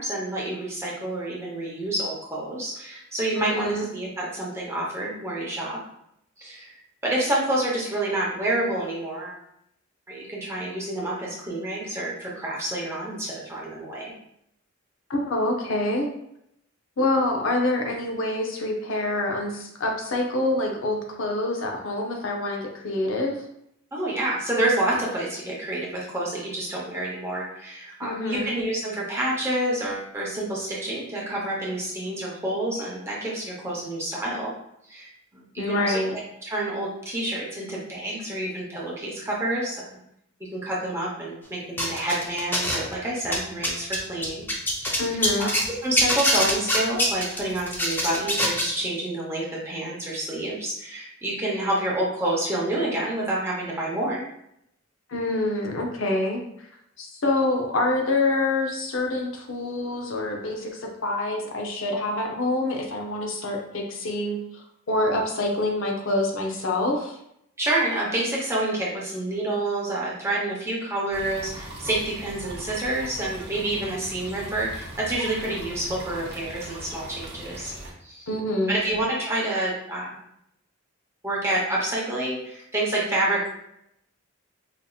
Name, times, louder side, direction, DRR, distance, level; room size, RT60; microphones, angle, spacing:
voice 1, 0.0-5.8 6.4-6.8 7.0-9.4 10.1-14.1 23.9-34.5 34.9-36.0 36.4-40.0 40.4-44.4 44.7-45.0 45.4-45.5 45.8-54.2 67.6-77.7 78.0-78.3 78.7-80.1 81.2-83.5, right 1 dB, 15° right, -5 dB, 0.9 m, -28 dB
voice 2, 3.4-3.9 15.1-16.1 17.0-23.4 28.0-28.6 35.6-36.1 45.0-45.6 55.1-56.4 57.0-64.4 64.9-67.2 78.3-78.8, left 2 dB, 70° left, 1 dB, 0.6 m, -26 dB
sound 1, 41.8-42.9 43.2-45.7 46.0-48.7, equal, 10° left, 0.5 m, -24 dB
Wasser plaetschern, 71.1-77.9, right 1 dB, 55° right, 0.7 m, -40 dB
5.0 x 2.7 x 2.3 m, 0.77 s
head